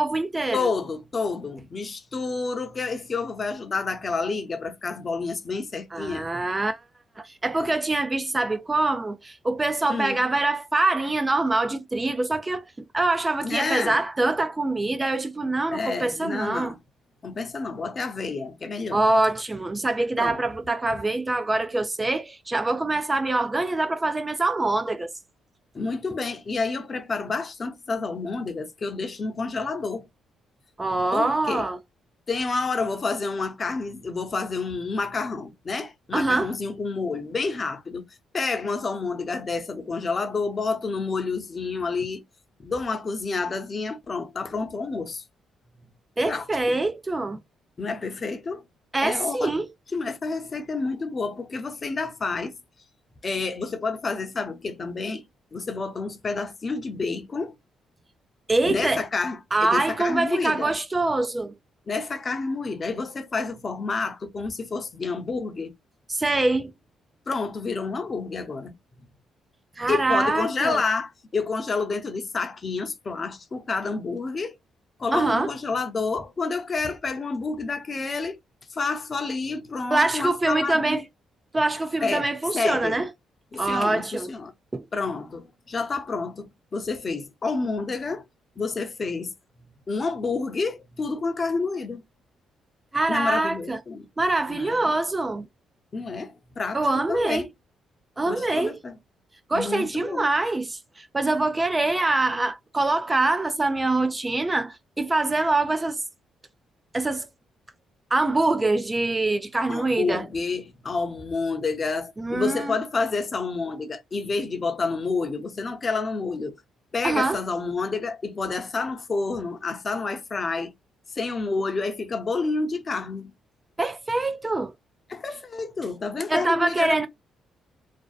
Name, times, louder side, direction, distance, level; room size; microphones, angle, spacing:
voice 1, 0.0-0.7 5.9-6.8 7.2-12.7 12.9-16.7 18.9-25.1 30.8-31.8 36.1-36.5 46.2-47.4 48.9-49.7 58.5-59.0 59.5-61.5 66.1-66.7 69.8-70.8 75.1-75.5 79.9-81.0 81.5-83.1 83.6-84.3 84.7-84.8 92.9-93.8 94.2-95.5 96.7-97.5 98.2-98.8 99.5-106.0 106.9-107.3 108.1-110.3 112.2-112.8 117.0-117.4 123.8-124.7 126.3-127.1, right 2 dB, 20° right, 0.3 m, -24 dB
voice 2, 0.5-6.3 7.6-7.8 9.9-10.2 13.4-14.0 15.7-16.8 17.2-19.0 20.2-20.4 25.7-30.1 31.1-31.7 32.3-38.0 38.3-42.2 42.6-45.2 45.8-45.9 46.2-46.8 47.8-48.6 49.0-49.5 49.9-52.5 53.2-55.2 55.5-57.5 58.7-60.7 61.9-65.7 67.3-68.7 69.9-74.6 75.0-78.4 78.7-81.0 82.0-82.3 82.5-83.0 83.5-84.5 84.9-88.2 88.6-89.3 89.6-92.0 93.1-94.1 94.5-95.0 95.9-97.5 98.2-99.0 99.5-100.3 109.7-116.6 116.9-120.7 121.1-123.3 125.1-127.0, left 4 dB, 35° left, 0.6 m, -29 dB
2.6 x 2.1 x 2.3 m
cardioid pair, 90°, 0 cm